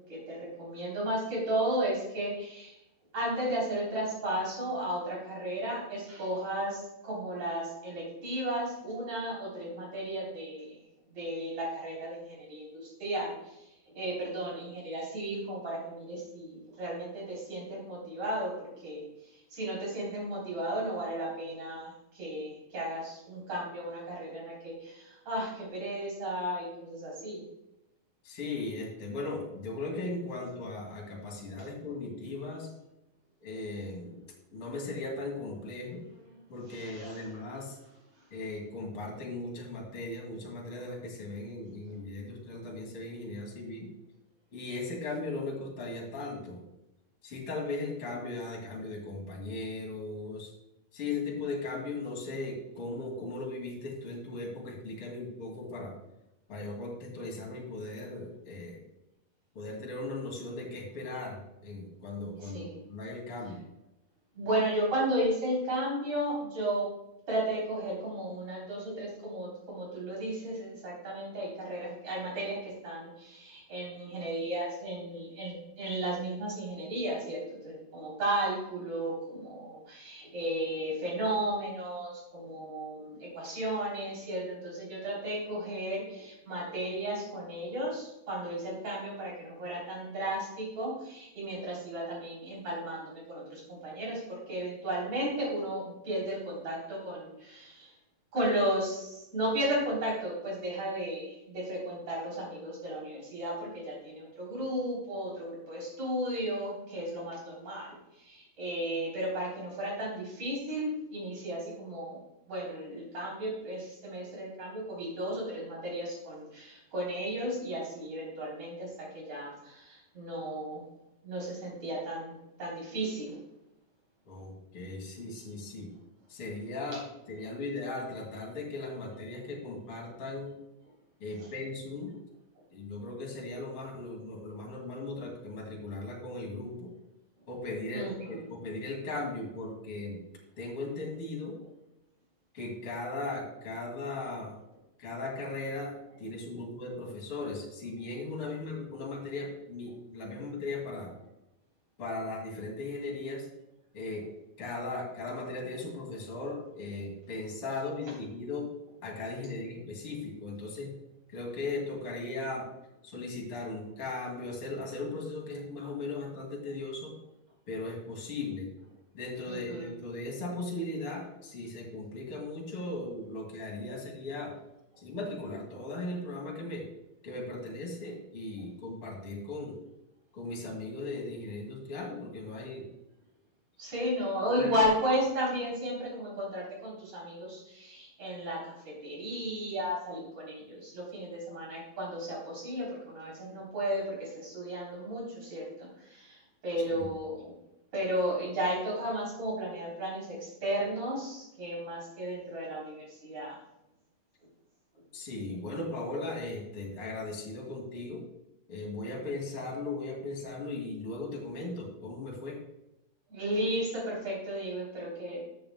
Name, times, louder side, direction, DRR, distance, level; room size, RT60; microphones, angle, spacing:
voice 1, 0.1-2.8 3.1-10.8 11.1-13.7 13.9-18.5 18.8-19.0 19.5-27.4 36.3-36.4 36.7-37.3 62.4-62.8 64.3-66.9 67.3-72.6 72.8-97.9 98.3-107.9 108.2-112.2 112.5-120.8 121.2-123.4 137.9-138.6 169.4-169.9 183.8-197.5 197.9-203.6 213.3-215.5, right 1 dB, 50° right, -5 dB, 4.6 m, -34 dB
voice 2, 28.2-32.7 33.4-34.2 34.5-36.0 36.5-37.8 38.3-43.9 44.5-46.6 47.2-50.5 50.9-56.0 56.5-58.8 59.5-63.6 124.3-125.9 126.3-130.6 131.2-132.1 132.7-136.9 137.5-140.2 140.6-141.5 142.5-144.6 145.0-151.1 152.0-153.5 153.9-154.2 154.6-158.7 159.0-161.0 161.3-162.7 163.0-167.1 167.7-168.7 169.1-174.5 175.0-176.9 177.2-179.8 180.3-182.9 184.5-184.7 196.9-197.1 205.1-208.2 208.7-212.6, left 2 dB, 40° left, -1 dB, 2.9 m, -38 dB
13.5 x 9.5 x 2.2 m, 0.88 s
omnidirectional pair, 4.3 m